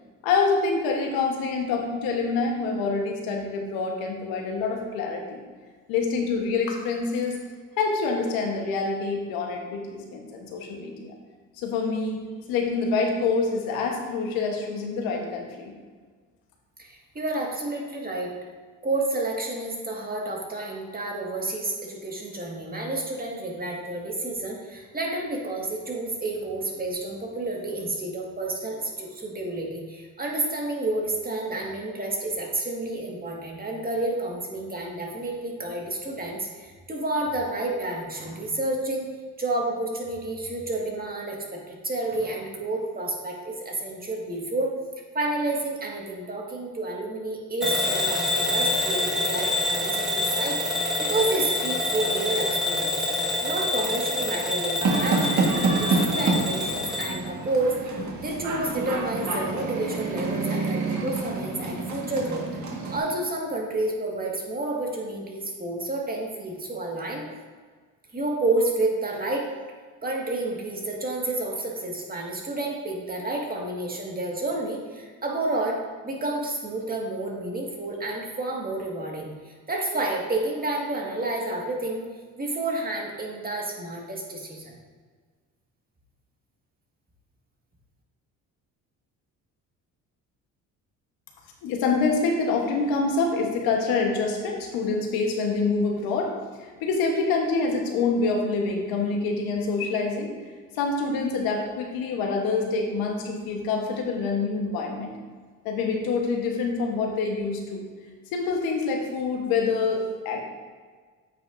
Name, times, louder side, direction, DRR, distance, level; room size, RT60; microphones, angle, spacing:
voice 1, 0.2-5.4 5.9-7.4 7.8-11.1 11.6-12.2 12.5-15.7 91.6-100.3 100.7-105.2 105.6-107.9 108.3-110.4, left 4 dB, 85° left, 2 dB, 1.2 m, -26 dB
voice 2, 16.8-18.3 18.8-39.1 39.4-44.7 45.1-52.9 53.4-57.7 58.2-62.5 62.9-67.3 68.1-69.5 70.0-82.0 82.4-84.7, right 2 dB, 25° right, -1 dB, 1.8 m, -30 dB
Bell / Alarm, 47.6-57.1, left 1 dB, ahead, 1.5 m, -26 dB
sound 1, 54.8-63.0, right 3 dB, 55° right, 1.6 m, -27 dB
8.6 x 5.2 x 2.6 m, 1.5 s
supercardioid pair, 80°, 35 cm